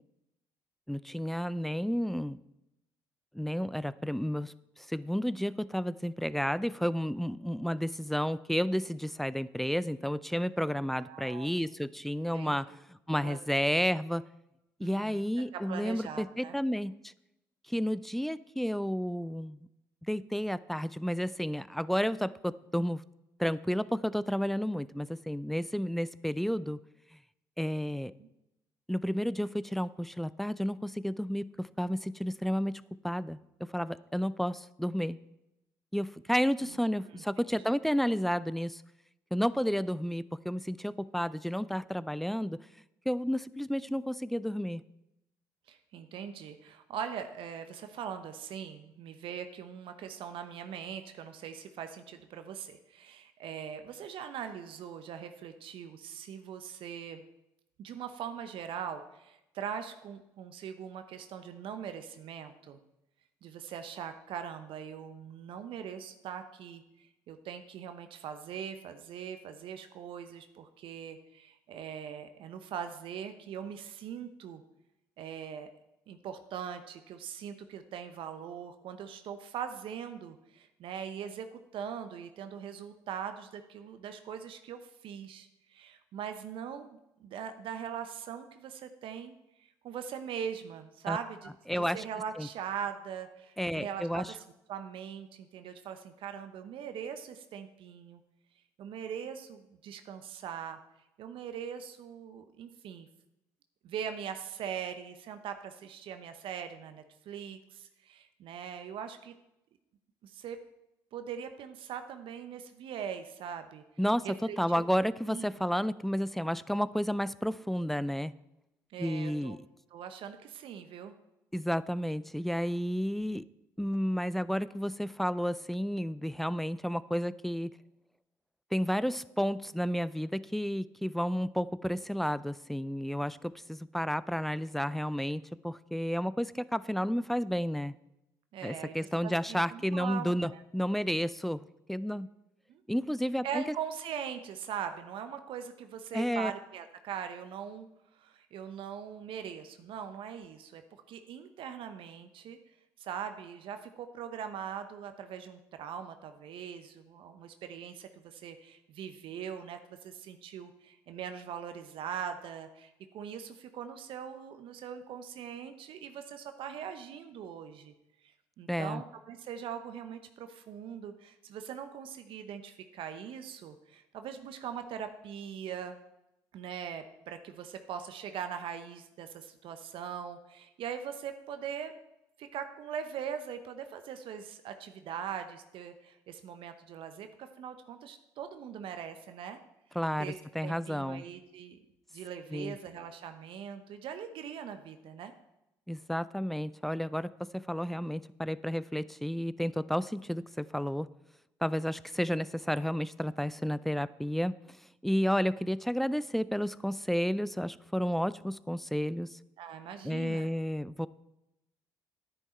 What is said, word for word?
Não tinha nem nem o era pri meu segundo dia que eu estava desempregada e foi um um uma decisão que eu decidi sair da empresa, então eu tinha me programado para isso, eu tinha uma Entendi. uma reserva. E Já aí tá eu lembro planejado, né. perfeitamente que no dia que eu deitei à tarde, mas assim, agora eu só porque eu durmo tranquila, porque eu estou trabalhando muito, mas assim, nesse nesse período, eh, no primeiro dia eu fui tirar um cochilo à tarde, eu não conseguia dormir, porque eu ficava me sentindo extremamente culpada. Eu falava: "Eu não posso dormir". E eu fui caindo de sono, eu só que eu tinha tão Entendi. internalizado nisso, que eu não poderia dormir, porque eu me sentia culpada de não estar trabalhando, que eu não simplesmente não conseguia dormir. Entendi. Olha, eh, você falando assim, me veio aqui uma questão na minha mente, que eu não sei se faz sentido para você. Eh, você já analisou, já refletiu se você, de uma forma geral, traz com consigo uma questão de não merecimento? De você achar: "Caramba, eu não mereço estar aqui, eu tenho que realmente fazer, fazer, fazer as coisas, porque, eh, é no fazer que eu me sinto, eh, importante, que eu sinto que eu tenho valor, quando eu estou fazendo, né, e executando e tendo resultados daquilo das coisas que eu fiz", mas não da da relação que você tem com você mesma, sabe, de de Eu ser acho que assim relaxada, de é, eu relaxada, acho assim, sua mente, entendeu, de falar assim: "Caramba, eu mereço esse tempinho, eu mereço descansar, eu mereço, enfim, f ver a minha série, sentar para assistir a minha série na Netflix", né. Eu acho que você poderia pensar também nesse viés, sabe, Nossa, total. refletir um Agora que você pouquinho. falando que mas assim, eu acho que é uma coisa mais profunda, né. É, eu tô E tô achando que sim, viu. exatamente. E aí mas agora que você falou assim, de realmente é uma coisa que tem vários pontos na minha vida que que vão um pouco por esse lado, assim, e eu acho que eu preciso parar para analisar realmente, porque é uma coisa que acaba afinal não me faz bem, né. Essa É, e você questão tá de se achar que sentindo não mal, do não né. não mereço, que não inclusive até É em ques inconsciente, sabe, não é uma coisa que você é. para e pensa: "Cara, eu não eu não mereço". Não, não é isso, é porque internamente, sabe, já ficou programado através de um trauma, talvez, uma uma experiência que você viveu, né, que você se sentiu, eh, menos valorizada, e com isso ficou no seu no seu inconsciente e você só está reagindo hoje. É. Então, talvez seja algo realmente profundo. Se você não conseguir identificar isso, talvez buscar uma terapia, né, para que você possa chegar na raiz dessa situação, e aí você poder ficar com leveza e poder fazer suas atividades, ter esse momento de lazer, porque afinal de contas todo mundo merece, né, ter Claro, você esse tem tempinho razão. aí de de leveza, Sim. relaxamento e de alegria na vida, né. Exatamente. Olha, agora que você falou, realmente eu parei para refletir e tem total sentido o que você falou. Talvez acho que seja necessário realmente tratar isso na terapia. E olha, eu queria te agradecer pelos conselhos, eu acho que foram ótimos conselhos. Ah, imagina. Eh, vou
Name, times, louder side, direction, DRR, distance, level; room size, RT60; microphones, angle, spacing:
voice 1, 0.9-2.4 3.3-14.2 14.8-17.1 17.7-19.7 20.1-23.0 23.4-26.8 27.6-28.1 28.9-33.4 33.7-35.2 35.9-38.8 39.3-42.6 43.1-44.8 91.1-91.2 91.7-92.0 92.4-92.5 93.6-94.3 114.0-114.3 114.6-118.3 119.0-119.6 121.5-123.4 123.8-127.7 128.7-138.0 138.6-142.3 142.9-143.6 146.1-146.5 168.7-169.0 190.0-191.2 192.5-192.8 195.9-201.1 201.6-204.8 205.0-209.4 210.0-211.1, equal, ahead, 18 dB, 0.5 m, -31 dB
voice 2, 11.0-11.5 12.3-12.5 13.2-13.4 14.8-15.2 15.7-16.6 28.2-28.3 36.6-36.8 37.1-37.2 37.5-37.7 45.7-57.2 57.8-62.8 63.4-74.6 75.2-75.7 76.1-89.3 89.6-94.4 94.7-98.2 98.8-100.8 101.2-103.1 103.8-109.3 110.2-110.6 111.1-113.8 114.2-114.8 115.3-115.5 118.9-119.6 119.9-121.1 138.5-140.6 142.7-142.8 143.4-147.9 148.1-152.6 153.0-167.9 168.6-176.0 176.5-182.0 182.4-189.6 190.2-190.4 190.6-191.8 192.1-195.3 209.6-210.5, right 8 dB, 65° right, 8 dB, 0.9 m, -41 dB
10.5 x 9.9 x 4.4 m, 0.88 s
hypercardioid pair, 55°, 10 cm